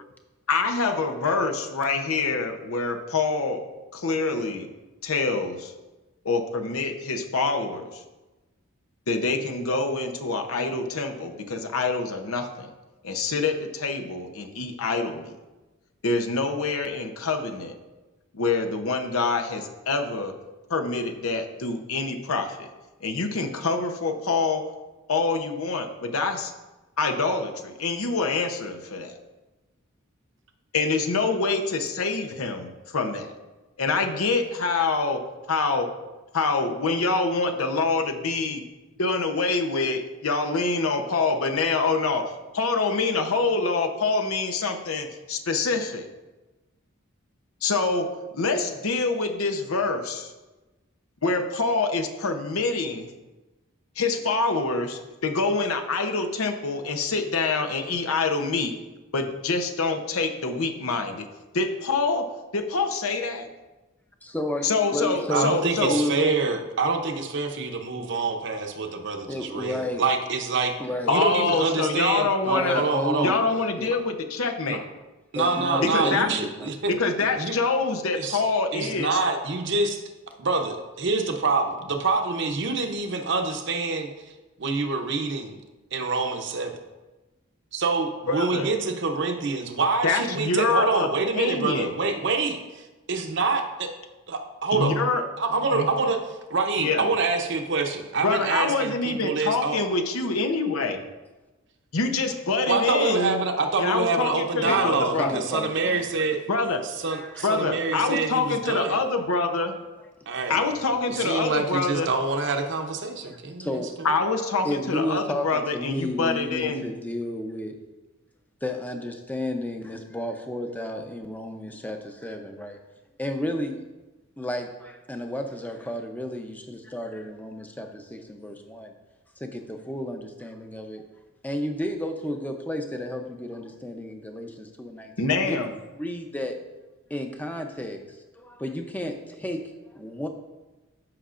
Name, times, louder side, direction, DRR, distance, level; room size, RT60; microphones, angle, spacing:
voice 1, 0.5-3.6 3.9-4.7 5.0-5.7 6.2-8.0 9.1-12.7 13.0-15.3 16.0-17.8 18.3-20.4 20.7-22.7 23.0-24.7 25.1-26.5 27.0-29.1 30.7-33.3 33.8-35.9 36.3-38.6 39.0-46.1 47.6-50.3 51.2-53.1 54.0-58.8 59.1-61.3 61.5-63.5 64.6-66.0 71.1-72.8 73.2-74.8 75.8-76.3 76.9-79.2 88.3-88.7 90.0-91.1 91.3-91.9 94.7-95.2 95.6-95.9 96.8-97.1 98.2-101.0 101.9-103.4 103.8-105.3 106.5-106.8 107.4-109.7 110.5-112.1 114.0-116.9 135.2-135.7, left 3 dB, 90° left, 5 dB, 0.8 m, -26 dB
voice 2, 64.2-66.6 69.3-70.0 70.8-71.1 72.4-73.4 73.8-73.9 75.3-76.8 77.2-77.3 104.5-106.5 107.1-107.5 113.3-114.0 114.6-117.7 118.6-122.8 123.2-123.8 124.4-128.9 129.4-131.0 131.4-135.6 136.0-136.6 137.1-140.3, left 1 dB, 10° left, 4 dB, 0.6 m, -32 dB
voice 3, 65.3-70.7 71.1-73.3 74.7-74.8 75.3-76.9 77.4-77.5 78.2-78.4 78.7-80.0 80.4-84.1 84.6-85.6 85.9-86.8 87.7-92.6 93.1-93.9 94.3-95.0 95.4-96.2 96.5-99.8 102.7-106.4 107.0-109.0 110.3-110.8 111.1-113.7 114.0-114.1, right 3 dB, 55° right, 4 dB, 0.8 m, -26 dB
13.5 x 5.8 x 2.5 m, 1.1 s
head